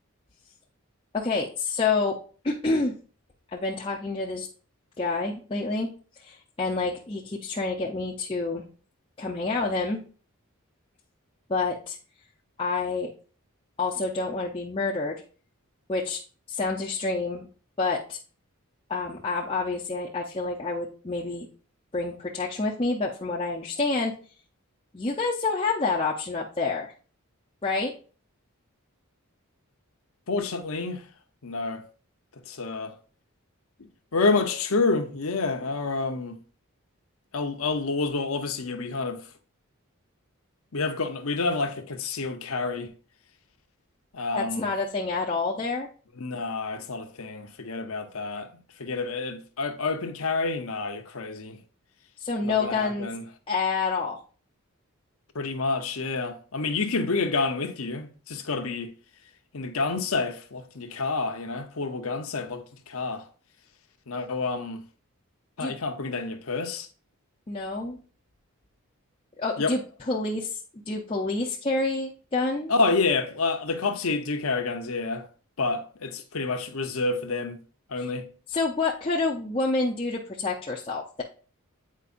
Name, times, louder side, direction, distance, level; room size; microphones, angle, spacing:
voice 1, 1.1-2.1 2.4-2.9 3.5-4.5 5.0-5.9 6.2-8.6 9.2-10.0 11.5-12.0 12.6-13.1 13.8-15.2 15.9-16.2 16.5-17.5 17.8-18.2 18.9-21.5 21.9-24.1 24.9-26.9 27.6-27.9 44.3-45.9 52.2-53.1 53.5-54.2 65.6-65.7 67.5-68.0 69.4-69.8 70.1-70.6 70.9-72.7 78.0-78.1 78.5-81.2, left 3 dB, 25° left, 0.6 m, -28 dB
voice 2, 30.3-31.0 31.4-31.8 32.5-32.9 34.1-36.4 37.3-39.2 40.7-42.9 44.1-44.7 46.2-48.5 48.8-51.6 52.4-53.2 55.3-58.9 59.5-63.2 64.1-64.8 65.6-66.9 69.6-69.8 72.7-75.3 75.6-77.6 77.9-78.3, left 3 dB, 75° left, 0.8 m, -28 dB
8.3 x 4.6 x 2.5 m
head